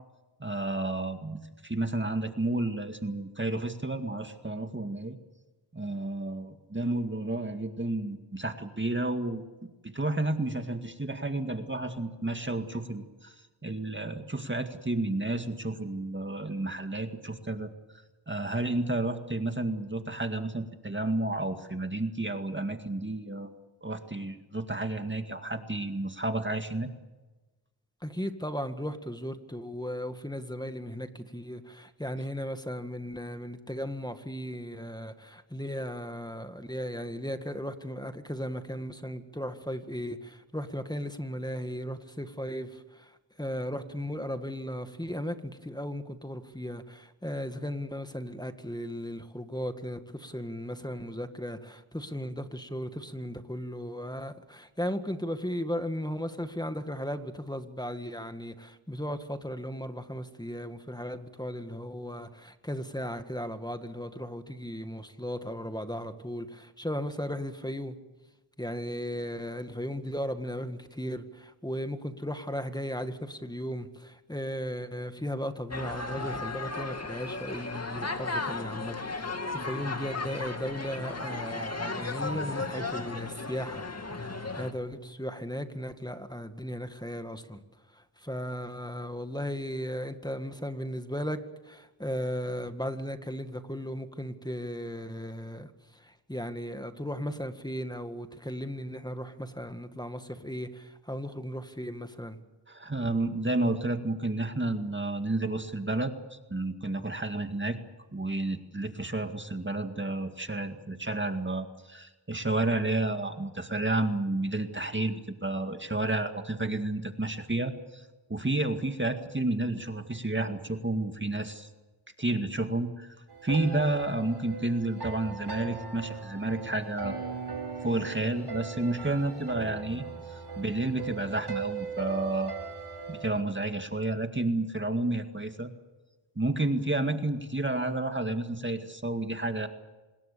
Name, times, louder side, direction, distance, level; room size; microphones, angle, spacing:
voice 1, 0.4-5.2 5.7-9.4 9.8-17.7 18.3-23.5 23.8-26.9 102.7-107.8 108.1-115.2 115.4-121.7 122.2-123.2 123.4-127.3 127.8-132.6 133.1-135.7 136.4-139.7, right 2 dB, 25° right, 2.1 m, -31 dB
voice 2, 28.0-68.0 68.6-83.9 84.2-87.6 87.9-91.4 91.6-102.4, equal, 10° left, 1.9 m, -36 dB
sound 1, 75.7-84.7, left 3 dB, 35° left, 2.4 m, -35 dB
sound 2, 123.3-133.4, right 5 dB, 60° right, 5.6 m, -39 dB
26.5 x 20.5 x 7.0 m
wide cardioid pair, 60°, 46 cm